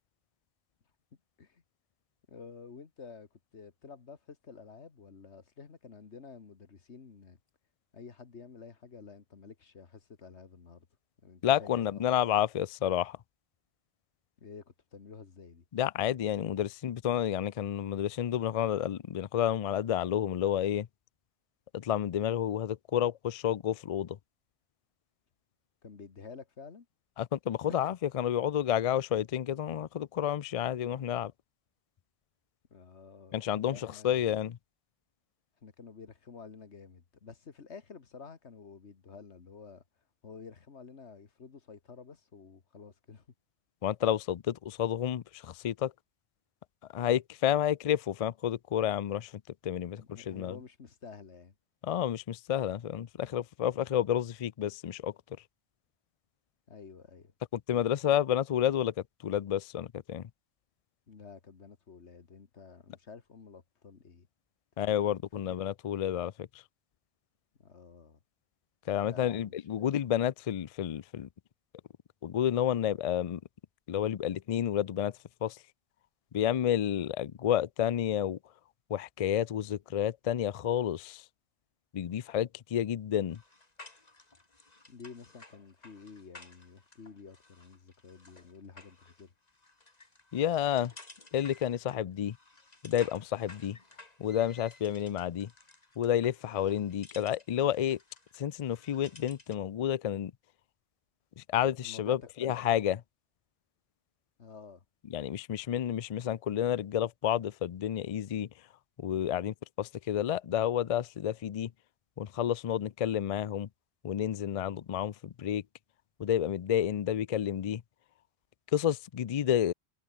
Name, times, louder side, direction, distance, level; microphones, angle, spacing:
voice 1, 2.3-7.4 7.9-10.9 11.2-12.1 14.4-15.7 25.8-26.9 27.7-27.8 32.7-34.3 35.6-39.8 40.2-43.3 49.9-51.5 56.7-57.3 61.1-64.3 67.6-68.2 69.1-69.9 84.9-89.3 101.8-102.6 104.4-104.8, left 5 dB, 85° left, 1.9 m, -50 dB
voice 2, 11.4-13.2 15.7-20.9 21.7-24.2 27.2-31.3 33.3-34.6 43.8-45.9 46.9-49.3 49.6-50.6 51.8-55.1 57.5-58.9 59.2-60.2 64.8-66.5 68.9-71.3 72.2-73.4 73.9-75.1 75.4-75.6 76.3-78.4 78.9-81.2 81.9-83.4 90.3-90.9 91.3-92.4 92.8-93.8 94.2-95.5 96.0-98.0 98.4-100.3 101.4-103.0 105.1-108.5 109.0-111.7 112.2-113.7 114.0-115.6 116.2-117.8 118.7-119.7, left 10 dB, 55° left, 0.4 m, -30 dB
sound 1, 83.3-99.7, left 2 dB, 35° left, 2.4 m, -56 dB
omnidirectional pair, 1.1 m